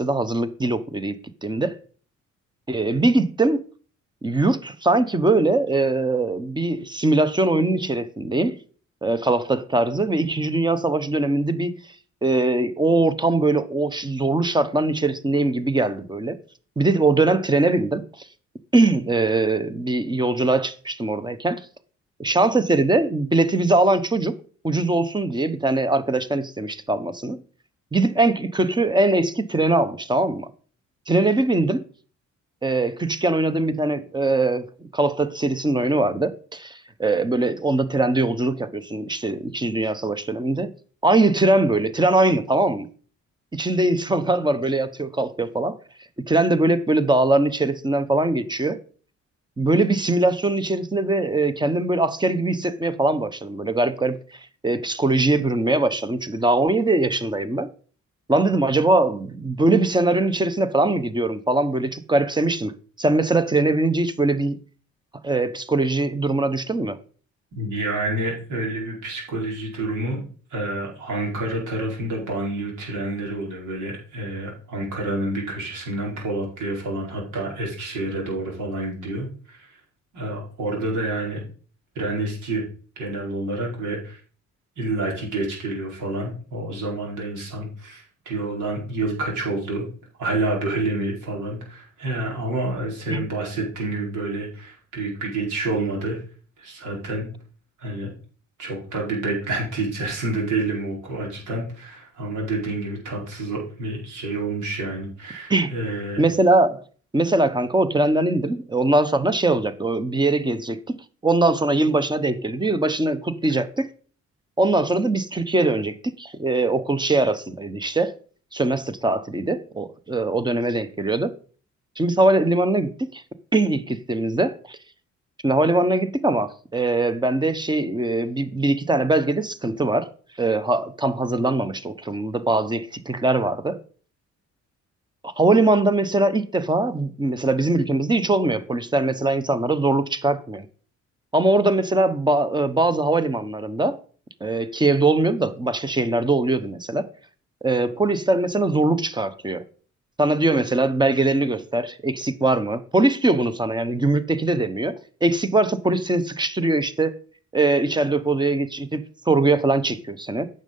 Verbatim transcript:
da hazırlık dil okuluydu ilk gittiğimde. Ee, bir gittim, yurt sanki böyle e, bir simülasyon oyunun içerisindeyim. E, Call of Duty tarzı ve İkinci Dünya Savaşı döneminde bir e, o ortam böyle o ş- zorlu şartların içerisindeyim gibi geldi böyle. Bir de o dönem trene bindim. E, bir yolculuğa çıkmıştım oradayken. Şans eseri de bileti bize alan çocuk ucuz olsun diye bir tane arkadaştan istemiştik almasını. Gidip en kötü en eski treni almış, tamam mı? Trene bir bindim. Ee, küçükken oynadığım bir tane e, Call of Duty serisinin oyunu vardı. Ee, böyle onda trende yolculuk yapıyorsun işte İkinci Dünya Savaşı döneminde. Aynı tren böyle. Tren aynı, tamam mı? İçinde insanlar var böyle yatıyor kalkıyor falan. E, tren de böyle böyle dağların içerisinden falan geçiyor. Böyle bir simülasyonun içerisinde ve e, kendimi böyle asker gibi hissetmeye falan başladım. Böyle garip garip e, psikolojiye bürünmeye başladım. Çünkü daha on yedi yaşındayım ben. Lan dedim acaba böyle bir senaryonun içerisine falan mı gidiyorum falan böyle çok garipsemiştim. Sen mesela trene binince hiç böyle bir e, psikoloji durumuna düştün mü? Yani öyle bir psikoloji durumu e, Ankara tarafında banliyö trenleri oluyor böyle e, Ankara'nın bir köşesinden Polatlı'ya falan hatta Eskişehir'e doğru falan gidiyor. E, Orada da yani tren eski genel olarak ve illaki geç geliyor falan. O zaman da insan diyor lan yıl kaç oldu hala böyle mi falan. Ya, ama senin bahsettiğin gibi böyle büyük bir geçiş olmadı. Zaten hani çok da bir beklenti içerisinde değilim o açıdan. Ama dediğin gibi tatsız bir şey olmuş yani. Ee, Mesela mesela kanka o trenden indim. Ondan sonra şey olacaktı. O bir yere gezecektik. Ondan sonra yılbaşına denk geliyordu. Yılbaşını kutlayacaktık. Ondan sonra da biz Türkiye'ye dönecektik. Ee, okul şey arasındaydı işte. Sömestr tatiliydi. O, e, o döneme denk geliyordu. Şimdi biz havalimanına gittik ilk gittiğimizde. Şimdi havalimanına gittik ama e, bende şey e, bir, bir iki tane belgede sıkıntı var. E, ha- tam hazırlanmamıştı oturumunda bazı eksiklikler vardı. Havalimanında mesela ilk defa mesela bizim ülkemizde hiç olmuyor. Polisler mesela insanlara zorluk çıkartmıyor. Ama orada mesela ba- e, bazı havalimanlarında e, Kiev'de olmuyordu da başka şehirlerde oluyordu mesela. E, polisler mesela zorluk çıkartıyor. Sana diyor mesela belgelerini göster. Eksik var mı? Polis diyor bunu sana yani gümrükteki de demiyor. Eksik varsa polis seni sıkıştırıyor işte e, içeride odaya geçirip sorguya falan çekiyor seni.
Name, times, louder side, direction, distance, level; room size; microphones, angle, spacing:
voice 1, 0.0-1.7 2.7-3.6 4.2-8.6 9.0-11.7 12.2-16.4 16.8-18.3 18.7-21.6 22.2-24.3 24.6-27.4 27.9-30.5 31.1-31.8 32.6-34.7 34.9-40.7 41.0-42.9 43.5-45.7 46.3-48.8 49.6-54.2 54.6-57.7 58.3-62.7 63.0-64.6 65.2-67.0 93.1-93.2 105.5-105.7 106.2-106.8 107.1-111.0 111.2-113.9 114.6-118.2 118.5-121.4 122.0-123.2 123.5-124.8 125.4-130.1 130.4-133.8 135.2-140.6 141.3-144.0 144.4-147.1 147.6-149.6 150.2-154.9 155.2-157.1 157.5-160.5, right 2 dB, 15° right, 1.0 m, -21 dB
voice 2, 67.5-70.2 70.5-79.8 80.1-81.4 81.9-82.6 83.0-84.2 84.8-89.9 90.2-96.2 96.6-97.3 97.8-98.1 98.6-106.2, right 2 dB, 80° right, 4.8 m, -28 dB
9.2 x 6.6 x 5.4 m
cardioid pair, 90°, 30 cm